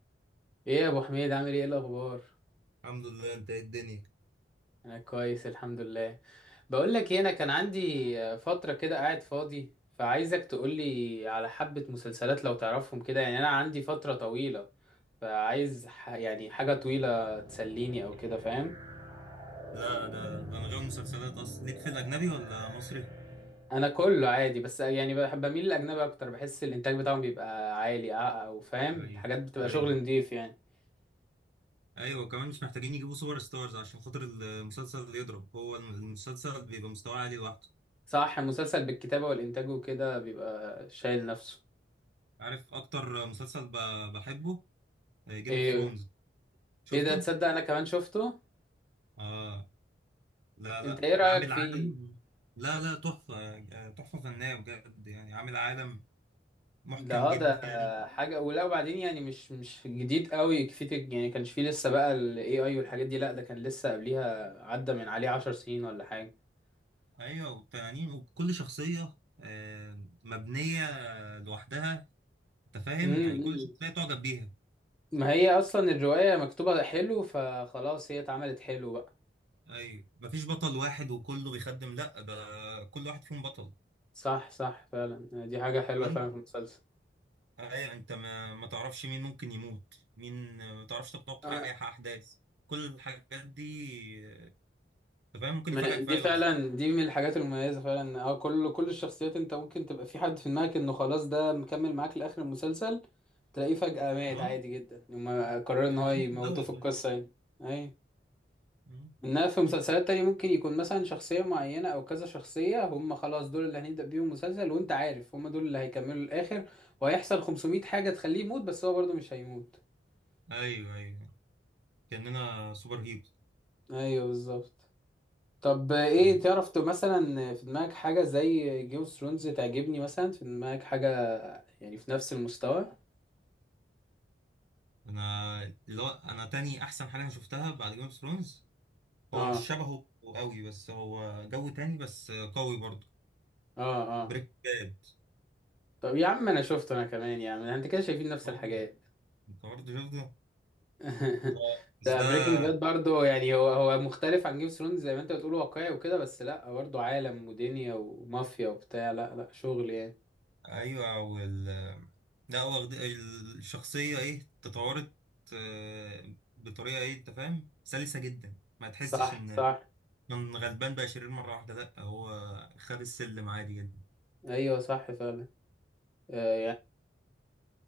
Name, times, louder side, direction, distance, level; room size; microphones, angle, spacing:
voice 1, 0.7-2.2 4.8-6.4 6.7-9.7 10.0-14.7 15.2-18.8 23.7-30.5 38.1-41.5 45.5-45.9 46.9-48.4 50.8-51.9 57.0-66.3 73.0-73.7 75.1-79.0 84.2-86.7 91.4-91.7 95.7-103.1 103.5-107.3 107.6-107.9 109.2-116.7 117.0-119.6 123.9-124.6 125.6-132.9 139.3-139.6 143.8-144.3 146.0-148.9 151.0-151.6 152.1-160.1 169.1-169.8 174.4-175.4 176.3-176.7, left 1 dB, 5° left, 1.0 m, -31 dB
voice 2, 2.8-4.0 19.7-23.1 28.9-29.2 29.6-29.9 32.0-37.6 42.4-44.6 45.3-46.0 46.9-47.2 49.2-49.7 50.6-52.1 52.6-56.0 56.8-57.9 67.2-69.1 69.4-72.0 72.7-74.5 79.7-83.7 85.9-86.2 87.6-89.8 90.2-92.3 92.7-94.5 95.3-96.3 104.3-104.6 105.9-106.8 108.9-109.1 120.5-121.3 122.1-123.2 126.2-126.4 135.0-138.6 139.3-140.0 140.2-143.0 144.2-145.1 148.4-148.8 149.5-150.3 151.5-152.7 160.6-162.1 162.5-165.1 165.5-169.6 170.3-173.9, right 2 dB, 75° right, 0.8 m, -38 dB
sound 1, 16.5-23.9, equal, 25° right, 0.7 m, -45 dB
5.1 x 2.4 x 2.6 m
head